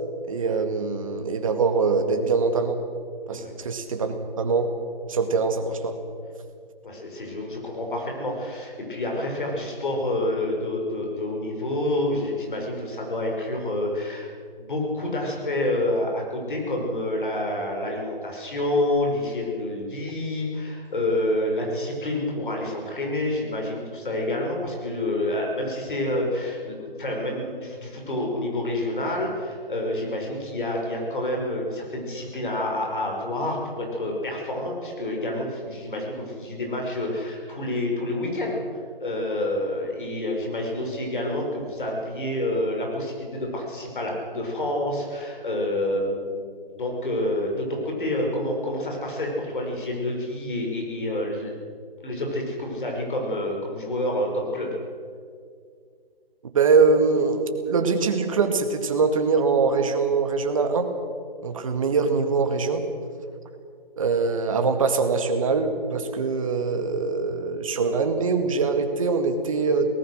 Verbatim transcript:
et, euh, et d'avoir, euh, d'être bien mentalement. Parce que si t'es pas bien mentalement, sur le terrain, ça marche pas. Ouais, c'est, c'est- je, je comprends parfaitement. Et puis après, faire du sport euh, de, de- de haut niveau, j'imagine que ça doit inclure euh, beaucoup d'aspects euh, à côté, comme euh, la- l'alimentation, l'hygiène de vie, euh, la discipline pour aller s'entraîner, j'imagine tout ça également, parce que euh, même si c'est, euh, enfin, même du, du foot au, au niveau régional, euh, j'imagine qu'il y a, il y a quand même une certaine discipline à, à- à avoir pour être performant, puisque également, j'imagine que vous faisiez des matchs euh, tous les, tous les week-ends. Euh, et euh, j'imagine aussi également que vous aviez euh, la possibilité de participer à la Coupe de France. Euh, donc, euh, de ton côté, euh, comment, comment ça se passait pour toi, l'hygiène de vie et, et- et, euh, le- les objectifs que vous aviez comme, euh, comme joueur, euh, comme club? Ben, euh, l'objectif du club, c'était de se maintenir en région régionale un, donc le meilleur niveau en région, euh, avant de passer en national, parce que euh, sur l'année où j'ai arrêté, on était euh,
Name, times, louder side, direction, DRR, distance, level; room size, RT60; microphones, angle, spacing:
voice 1, 0.3-2.8 3.3-4.7 5.1-6.0 56.5-60.9 61.4-62.8 64.0-69.9, right 4 dB, 35° right, 6 dB, 2.0 m, -23 dB
voice 2, 6.8-14.3 14.6-38.6 39.0-46.5 46.7-51.5 52.0-54.7, left 1 dB, 55° left, 0 dB, 6.1 m, -28 dB
23.0 x 18.5 x 6.4 m, 2.2 s
figure-of-eight pair, 160°, 30 cm